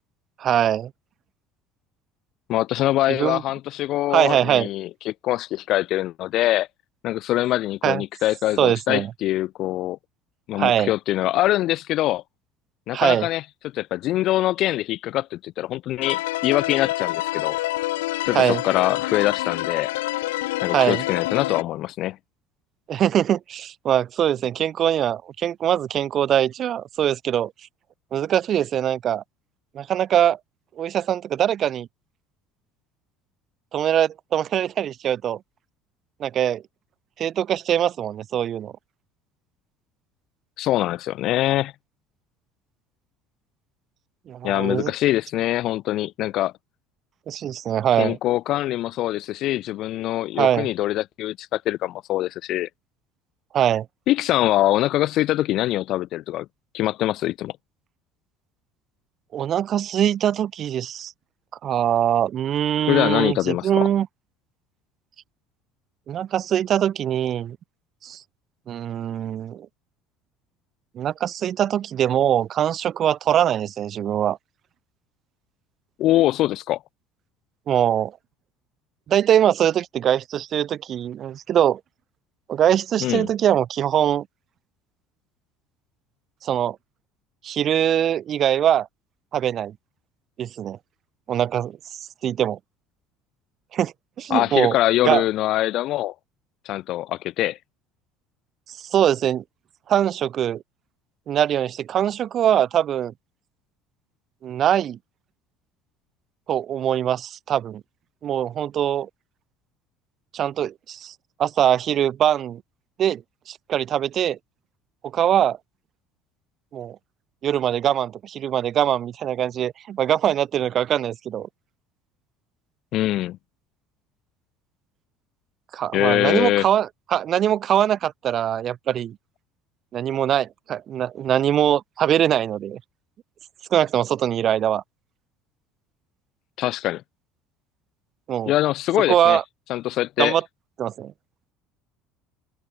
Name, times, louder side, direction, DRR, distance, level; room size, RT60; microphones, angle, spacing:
voice 1, 0.4-0.9 3.1-3.4 4.1-4.7 7.8-8.0 8.6-9.1 10.6-10.9 12.9-13.3 18.3-18.6 20.7-21.0 22.9-27.5 28.1-29.2 29.7-30.4 30.8-31.9 33.7-35.4 36.2-36.6 37.2-38.7 44.3-44.9 47.3-48.2 50.4-50.7 53.5-53.9 59.3-61.1 61.6-64.1 66.1-67.6 68.0-68.2 68.7-69.7 70.9-74.4 77.7-78.1 79.1-81.8 82.5-84.3 86.4-86.8 87.4-88.9 89.3-89.7 90.4-90.8 91.3-92.6 93.7-94.8 95.0-95.2 98.8-99.4 99.9-100.6 101.3-103.1 104.4-105.0 106.5-107.8 108.2-109.1 110.3-111.1 111.4-112.6 113.0-114.4 115.0-115.6 116.7-117.0 117.4-121.5 125.7-129.2 129.9-132.8 133.7-134.8 138.3-138.5 139.1-139.4 140.2-140.4 140.8-141.1, right 10 dB, 45° right, 2.6 m, -22 dB
voice 2, 2.5-6.7 7.0-10.0 10.5-12.2 12.9-13.4 13.7-17.6 18.2-19.9 20.6-22.2 40.6-41.7 44.4-46.5 48.0-52.7 54.1-56.5 56.7-57.5 62.9-63.9 76.0-76.8 83.0-83.3 94.3-96.1 96.7-97.6 122.9-123.4 125.9-126.7 136.6-137.0 138.5-139.4 139.7-140.4, left 15 dB, 55° left, 2.2 m, -23 dB
sound 1, 16.0-21.6, left 17 dB, 75° left, 1.3 m, -27 dB
open air
hypercardioid pair, 65°, 0 cm